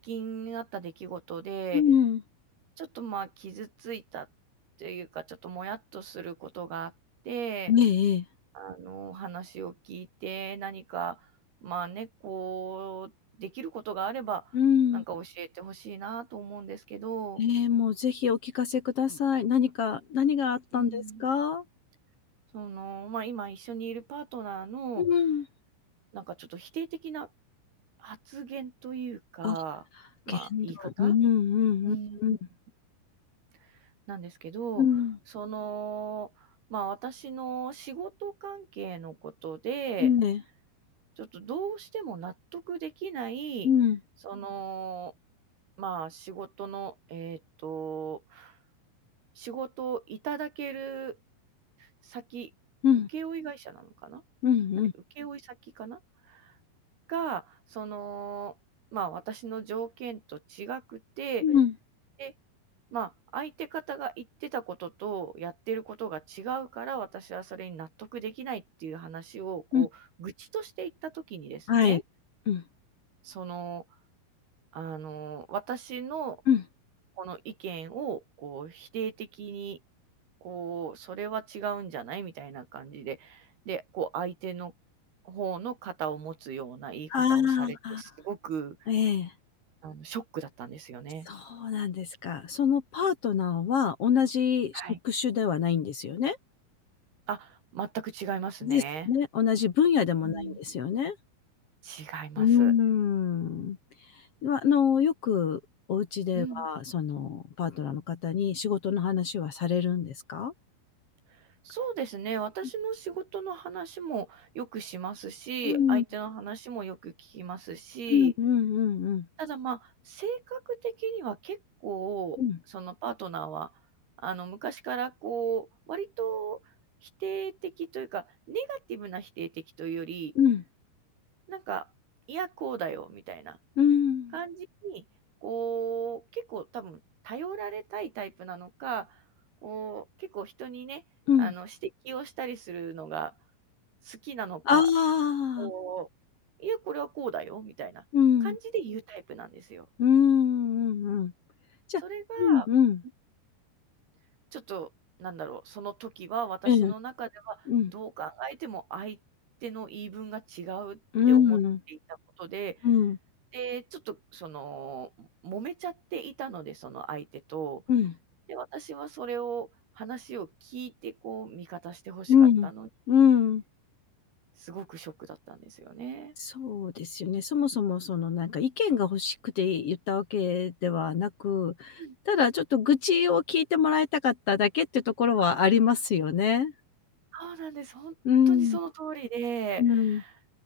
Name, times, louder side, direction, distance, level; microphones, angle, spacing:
voice 1, 0.0-1.8 2.8-4.3 4.8-6.9 7.3-7.7 8.6-11.2 11.6-13.1 13.4-14.6 14.9-17.5 20.8-21.3 22.5-25.1 26.1-27.3 28.0-29.8 30.3-31.2 31.9-32.4 34.1-34.9 35.3-36.3 36.7-40.1 41.2-43.7 44.2-45.1 45.8-48.6 49.4-51.2 51.8-52.5 53.1-54.2 54.8-54.9 55.2-56.0 56.3-56.5 57.1-58.5 58.9-61.5 62.2-62.3 62.9-72.0 73.2-73.8 74.7-76.4 77.2-79.8 80.4-84.7 85.3-88.9 89.8-91.3 94.7-95.0 97.3-99.1 100.2-100.6 101.8-102.7 106.3-106.7 111.4-118.3 119.4-122.4 122.7-123.7 124.2-126.6 127.0-130.3 131.5-131.9 132.3-133.6 134.3-135.0 135.4-137.0 137.2-139.2 139.6-141.0 141.4-141.8 142.0-143.3 144.1-144.9 145.6-146.1 146.6-148.0 148.4-149.9 152.0-152.7 154.5-154.9 155.2-159.2 159.6-161.0 161.3-161.6 161.9-162.0 162.4-162.9 163.5-167.8 168.5-169.7 170.0-172.3 172.6-172.9 174.6-176.3 182.0-182.2 187.3-188.1 188.5-190.3, right 7 dB, 75° right, 6.0 m, -36 dB
voice 2, 1.7-2.2 7.7-8.2 14.5-15.0 17.4-21.6 25.0-25.4 29.4-29.6 30.3-32.4 34.8-35.2 40.0-40.4 43.6-44.0 52.8-53.1 54.4-54.9 61.4-61.7 69.7-69.9 71.7-72.0 72.5-72.6 76.5-76.6 87.1-88.0 88.9-89.3 91.3-94.7 95.0-96.4 98.6-101.2 102.4-103.8 104.4-105.6 105.9-110.5 115.6-116.0 118.1-119.3 122.4-122.6 130.4-130.6 133.8-134.3 141.3-141.5 144.7-145.7 148.1-148.6 150.0-151.3 151.9-152.0 152.4-153.0 156.7-156.9 157.7-157.9 161.1-161.8 162.8-163.2 167.9-168.1 172.3-172.7 173.1-173.6 176.4-186.7 188.3-188.8 189.8-190.2, left 8 dB, 55° left, 1.8 m, -24 dB
omnidirectional pair, 4.6 m